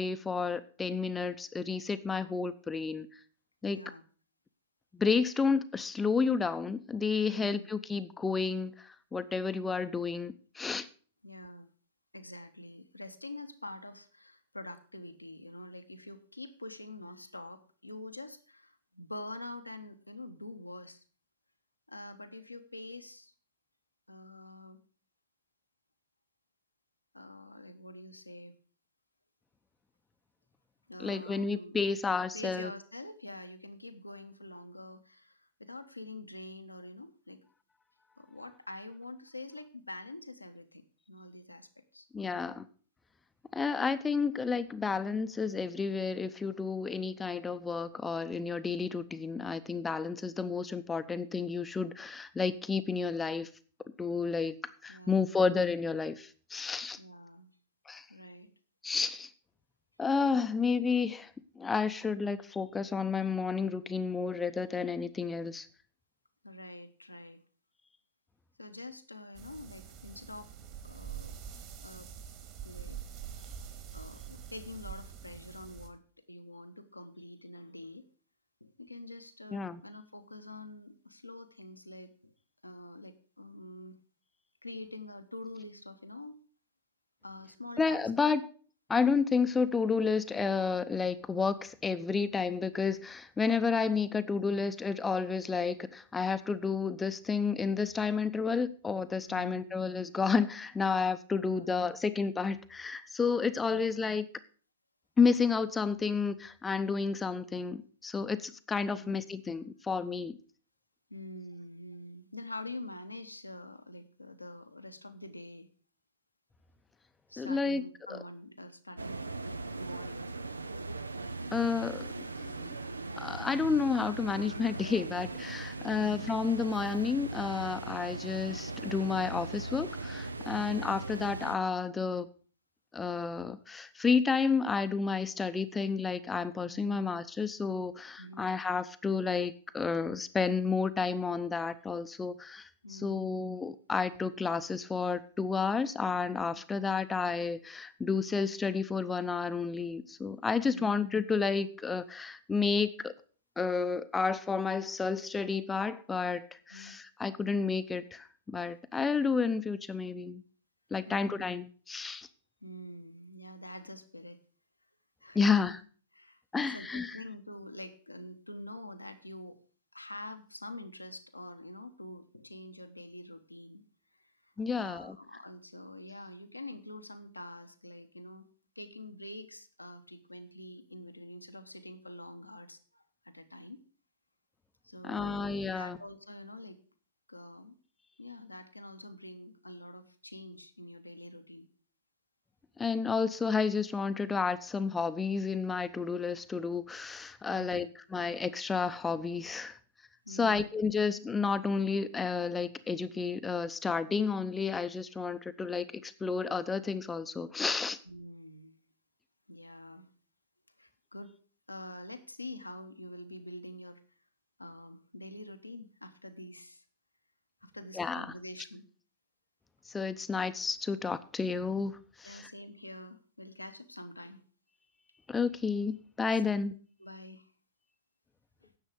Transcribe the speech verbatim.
for ten minutes, reset my whole brain. Like, breaks don't slow you down, they help you keep going, whatever you are doing. Yeah, exactly. Resting is part of productivity, you know, like if you keep pushing non-stop, you just burn out and, you know, do worse. Uh, but if you pace, uh, uh, like what do you say? Like when we Um, pace pace ourselves. yourself, yeah, you can keep going for longer without feeling drained or, you know, like what I want to say is like balance is everything in all these aspects. Yeah. Uh, I think like balance is everywhere if you do any kind of work or in your daily routine. I think balance is the most important thing you should like keep in your life to like Yeah, move further in your life. yeah, right. Uh, maybe I should like focus on my morning routine more rather than anything else. Right, right. So just uh, you know, like instead of uh, uh, uh, um, taking a lot of pressure on what you want to complete in a day, you can just uh, Yeah. kind of focus on slow things like uh, like um, creating a to-do list of you know uh, small But, tasks. but I don't think so. To-do list uh, like works every time because whenever I make a to-do list, it always like I have to do this thing in this time interval, or this time interval is gone. Now I have to do the second part. So it's always like missing out something and doing something. So it's kind of messy thing for me. Mm-hmm. Then how do you manage uh, like uh, the rest of the day, Like starting from one uh, starting from the morning? uh, I don't know how to manage my day, but uh, from the morning, uh, I just do my office work, and after that, uh, the uh, free time, I do my study thing. Like I'm pursuing my master's, so I Mm-hmm. have to like uh, spend more time on that also. So I took classes for two hours, and after that, I do self study for one hour only. So I just wanted to like uh, make uh, hours for my self study part, but I couldn't make it. But I'll do in future maybe, like time to Mm-hmm. time. Mm, yeah, that's the spirit. Yeah. It's a good thing to like um, to know that you have some interest or you know to change your daily routine. Yeah. Uh, also, yeah, you can include some tasks like you know taking breaks uh, frequently in between instead of sitting for long hours at a time. Ah, So that yeah. also you know like uh, yeah, that can also bring a lot of change in your daily routine. And also, I just wanted to add some hobbies in my to-do list to do, uh, Okay. like my extra hobbies. So I Mm-hmm. can just not only uh, like educate, uh, starting only, I just wanted to like explore other things also. Mm, yeah. Good. Uh, let's see how you will be building your um, daily routine after these after this Yeah. conversation. So it's nice to talk to you. Yeah, same here. We'll catch up sometime. Okay. Bye then. Bye.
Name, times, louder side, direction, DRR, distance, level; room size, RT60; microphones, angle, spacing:
voice 1, 0.0-3.1 3.6-3.8 4.9-10.9 31.0-32.7 42.1-42.7 43.5-53.5 54.0-54.6 54.8-57.0 57.9-58.1 58.8-59.3 60.0-61.3 61.6-65.7 79.5-79.8 87.8-88.4 88.9-104.2 105.2-110.4 117.4-117.8 118.1-118.2 121.5-122.8 123.2-132.3 132.9-153.1 153.6-160.4 160.9-162.3 165.3-165.8 166.5-167.2 174.6-175.2 185.0-186.0 192.8-199.8 200.3-208.0 218.0-218.3 219.9-222.5 225.3-226.7, left 5 dB, 15° left, 12 dB, 0.7 m, -31 dB
voice 2, 3.7-4.0 7.3-7.7 11.2-11.7 12.1-21.0 21.9-23.3 24.1-24.8 27.1-28.6 30.9-31.7 32.3-37.4 38.2-42.1 54.9-55.3 57.0-57.6 58.1-58.5 66.4-67.4 68.6-70.5 70.8-71.3 71.8-72.1 72.6-73.0 73.3-73.5 73.9-78.1 78.6-82.3 82.6-84.0 84.6-86.3 87.2-88.1 93.8-94.2 99.3-99.8 101.3-101.7 103.6-104.1 108.9-109.2 111.1-115.7 117.3-120.3 125.9-126.2 130.5-130.8 136.7-137.0 138.2-138.5 142.8-143.3 150.6-150.9 156.7-157.0 161.1-161.4 162.6-164.4 165.2-165.6 166.1-169.6 169.9-173.8 174.1-178.5 178.7-183.8 184.8-186.8 187.3-187.8 188.2-191.7 197.5-197.9 200.2-200.7 208.0-208.8 209.5-210.1 210.8-211.3 211.7-214.0 214.6-216.8 217.6-218.9 222.2-224.4 226.5-226.6 227.0-227.5 228.6-228.7, left 1 dB, 85° left, 8 dB, 1.1 m, -46 dB
sound 1, 69.3-75.9, right 8 dB, 40° right, 2.2 m, -45 dB
sound 2, 119.0-131.6, right 3 dB, 80° right, 0.6 m, -39 dB
10.0 x 7.3 x 6.5 m, 0.40 s
figure-of-eight pair, 100°, 0 cm